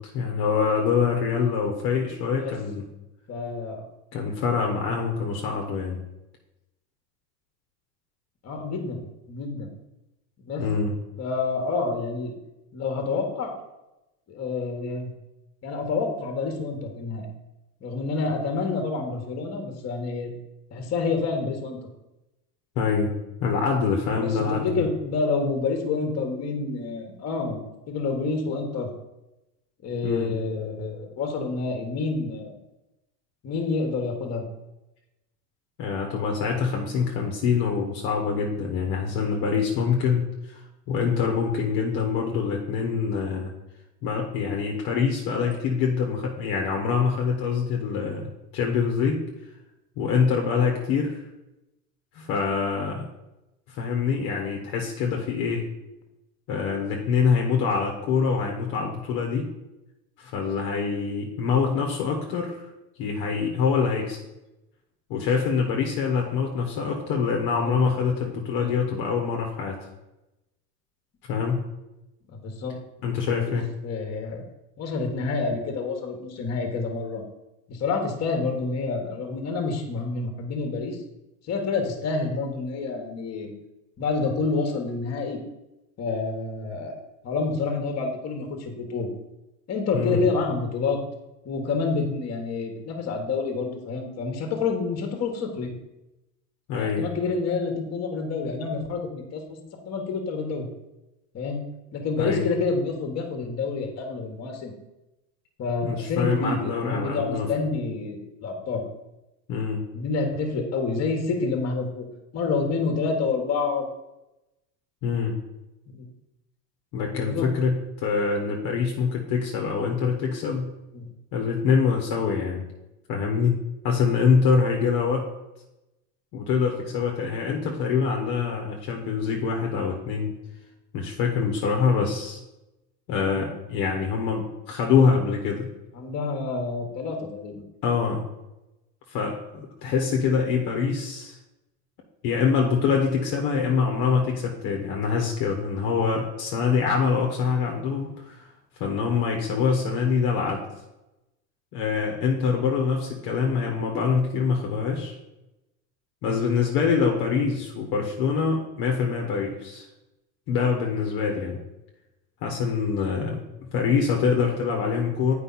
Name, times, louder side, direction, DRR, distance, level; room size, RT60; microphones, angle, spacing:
voice 1, 0.1-2.8 4.1-6.0 10.6-10.9 22.8-23.1 23.4-24.8 30.0-30.3 35.8-43.5 44.0-48.3 48.5-49.2 50.0-51.2 52.1-53.1 53.7-55.6 56.5-59.5 60.2-62.7 63.0-64.2 65.1-69.9 71.3-71.6 73.0-73.7 89.9-90.2 96.7-97.1 102.2-102.5 105.8-107.5 109.5-109.8 115.0-115.4 116.9-120.7 121.3-122.6 123.1-123.6 123.8-125.3 126.3-130.3 130.9-132.4 133.1-135.7 137.8-138.2 139.1-141.4 142.2-148.5 148.8-150.6 151.7-155.1 156.2-159.9 160.5-161.6 162.4-163.4 163.7-165.3, left 5 dB, 50° left, 1 dB, 1.3 m, -25 dB
voice 2, 3.3-3.8 8.4-9.7 10.4-10.6 11.2-12.3 12.7-13.5 14.3-15.1 15.6-17.3 17.8-20.3 20.7-21.8 24.1-28.9 29.8-32.6 33.4-34.4 67.6-67.8 68.5-68.7 72.3-72.8 73.3-73.6 73.8-74.4 74.8-77.2 77.7-81.0 81.5-83.5 84.0-85.4 86.0-86.9 87.2-89.1 89.7-91.0 91.4-95.8 96.8-99.6 99.9-100.7 101.3-101.6 101.9-104.7 105.6-108.8 109.9-112.0 112.3-113.8 115.9-116.0 117.1-117.5 120.9-121.1 135.9-137.6 165.2-165.3, left 4 dB, 30° left, 3 dB, 1.6 m, -28 dB
8.1 x 5.2 x 4.1 m, 0.96 s
hypercardioid pair, 105°, 49 cm